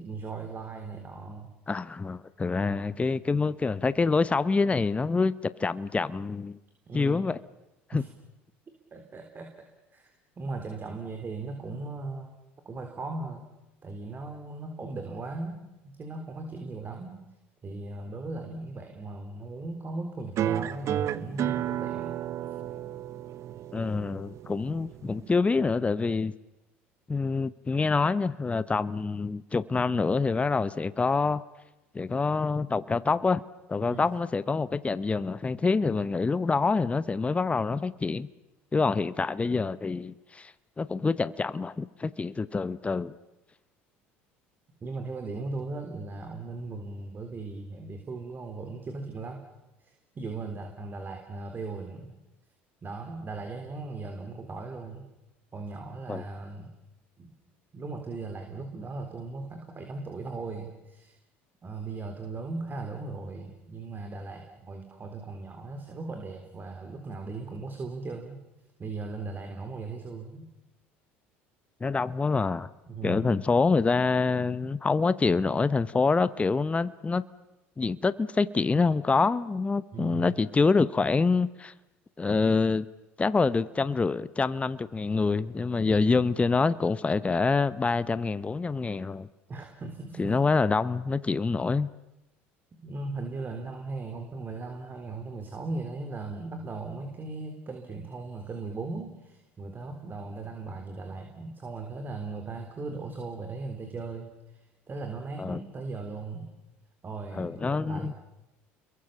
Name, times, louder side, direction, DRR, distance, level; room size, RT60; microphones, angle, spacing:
voice 1, 0.0-1.5 2.5-2.9 6.9-7.3 7.9-8.1 8.9-10.1 10.4-12.4 12.7-13.4 13.8-17.2 17.6-22.2 33.8-34.0 44.8-49.4 49.8-52.1 52.8-55.1 55.5-56.7 57.2-57.3 57.7-61.2 61.6-68.4 68.8-70.5 72.9-73.3 79.9-80.3 89.5-90.4 92.8-106.5 107.0-108.1, right 3 dB, 30° right, 4 dB, 3.8 m, -38 dB
voice 2, 1.7-6.6 6.9-7.4 7.9-8.0 23.7-26.3 27.1-31.4 31.9-33.4 33.7-38.3 38.7-43.1 56.1-56.2 71.8-72.7 73.0-77.2 77.8-81.7 82.2-82.9 83.2-89.3 90.2-91.9 105.4-105.6 107.3-108.1, left 4 dB, 20° left, 16 dB, 0.9 m, -26 dB
sound 1, 20.4-25.4, right 11 dB, 50° right, 1.1 m, -32 dB
29.5 x 22.5 x 7.2 m, 0.96 s
hypercardioid pair, 75°, 6 cm